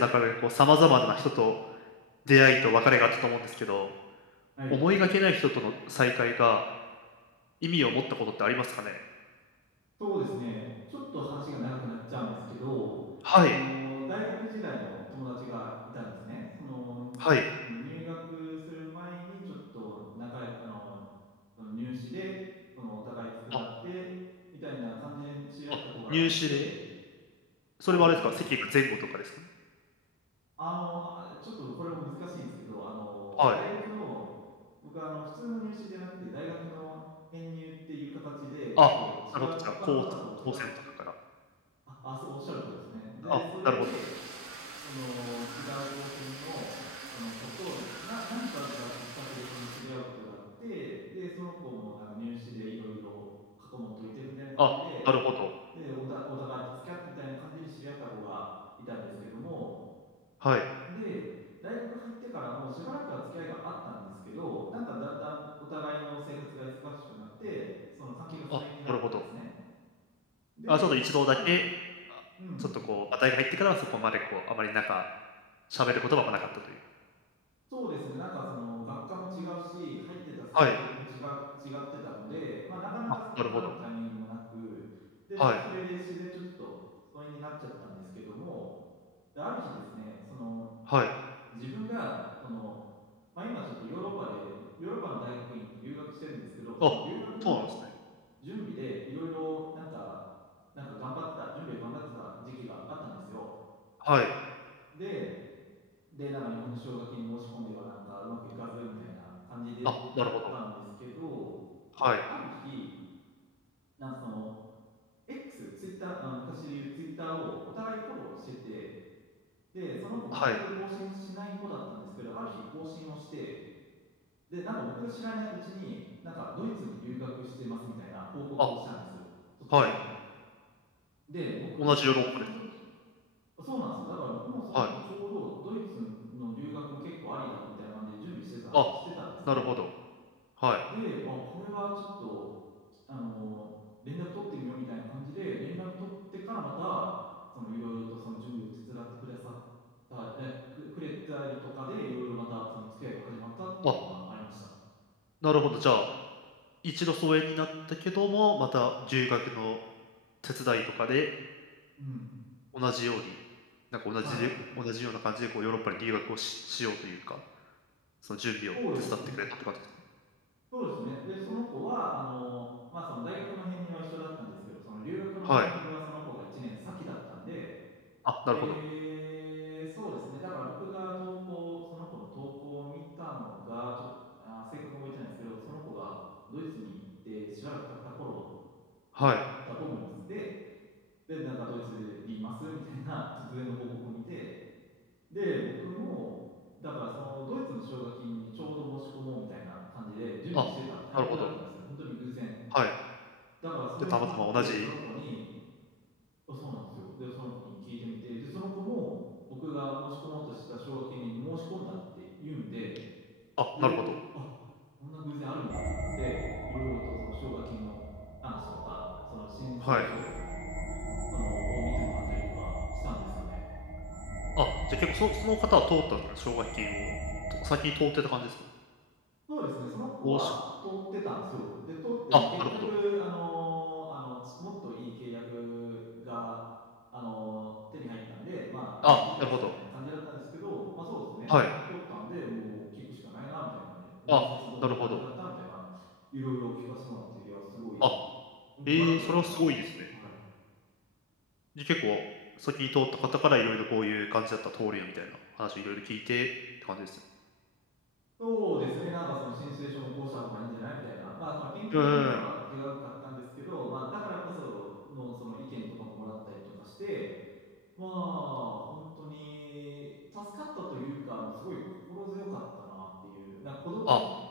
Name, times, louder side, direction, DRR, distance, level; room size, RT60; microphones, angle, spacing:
voice 1, 0.0-1.6 2.3-3.9 4.7-6.6 7.6-9.0 13.2-13.6 17.2-17.4 23.5-23.6 26.1-26.7 27.8-28.2 28.5-29.4 33.4-33.6 38.8-38.9 39.3-40.0 40.5-40.7 43.2-43.4 43.6-43.9 54.6-54.7 55.0-55.5 60.4-60.6 68.5-68.6 68.9-69.2 70.7-71.6 72.1-72.2 72.6-75.0 75.7-76.5 80.5-80.8 83.4-83.6 85.4-85.6 90.9-91.1 96.8-96.9 97.5-97.7 104.0-104.3 109.8-110.5 112.0-112.2 120.3-120.6 128.6-128.7 129.7-129.9 131.8-132.2 134.7-134.9 138.7-138.9 139.5-139.9 140.6-140.8 153.8-153.9 155.4-156.1 156.8-157.7 158.0-159.8 160.4-161.3 162.7-163.3 163.9-164.5 164.8-167.4 168.4-168.8 169.6-169.7 175.5-175.7 178.2-178.8 189.1-189.4 200.5-200.6 201.1-201.5 202.7-202.9 204.1-204.9 213.6-213.9 219.8-220.0 224.6-227.1 227.6-228.5 230.2-230.5 232.3-232.7 239.0-239.7 241.5-241.7 244.3-244.4 244.8-245.2 248.0-248.1 248.9-250.1 251.8-252.2 252.6-253.1 253.4-255.3 255.6-256.5 256.8-257.1 261.9-262.4 274.1-274.2, left 6 dB, 65° left, 8 dB, 0.4 m, -26 dB
voice 2, 10.0-13.0 13.5-17.2 17.6-21.0 21.6-22.3 22.8-24.1 24.5-26.2 26.4-26.8 27.9-28.4 30.6-34.3 34.8-37.0 37.3-40.7 42.0-44.1 44.8-46.8 47.1-53.3 53.6-55.1 55.7-58.5 58.9-59.7 60.9-61.3 61.6-67.7 68.0-69.5 70.6-70.9 71.3-71.5 72.4-72.7 77.7-84.8 85.3-86.7 87.1-88.7 89.3-90.7 91.5-92.8 93.3-97.7 98.4-100.2 100.7-103.5 104.9-105.3 106.1-111.6 112.0-112.9 114.0-114.5 115.3-118.9 119.7-123.6 124.5-129.2 129.7-130.0 131.3-132.6 133.6-138.8 139.2-139.6 140.9-142.5 143.1-143.7 144.0-147.1 147.5-149.5 150.1-154.7 162.0-162.3 164.2-164.5 168.7-169.4 170.7-177.7 178.5-184.1 184.4-186.2 186.5-188.5 189.2-189.3 189.7-190.5 191.3-194.5 195.3-196.4 196.8-202.5 203.6-205.4 206.5-209.1 209.5-213.0 213.7-214.0 214.3-214.5 215.0-216.4 216.7-218.0 218.4-220.2 221.3-223.6 229.5-236.6 237.1-241.5 241.9-246.0 246.3-248.0 248.8-249.8 250.1-250.3 258.4-267.3 268.0-271.8 272.1-274.3, equal, 50° right, -11 dB, 2.8 m, -39 dB
sound 1, 43.8-49.8, right 3 dB, 90° right, 1.8 m, -44 dB
sound 2, 215.7-227.7, right 1 dB, 70° right, 1.8 m, -37 dB
10.5 x 9.1 x 4.1 m, 1.5 s
head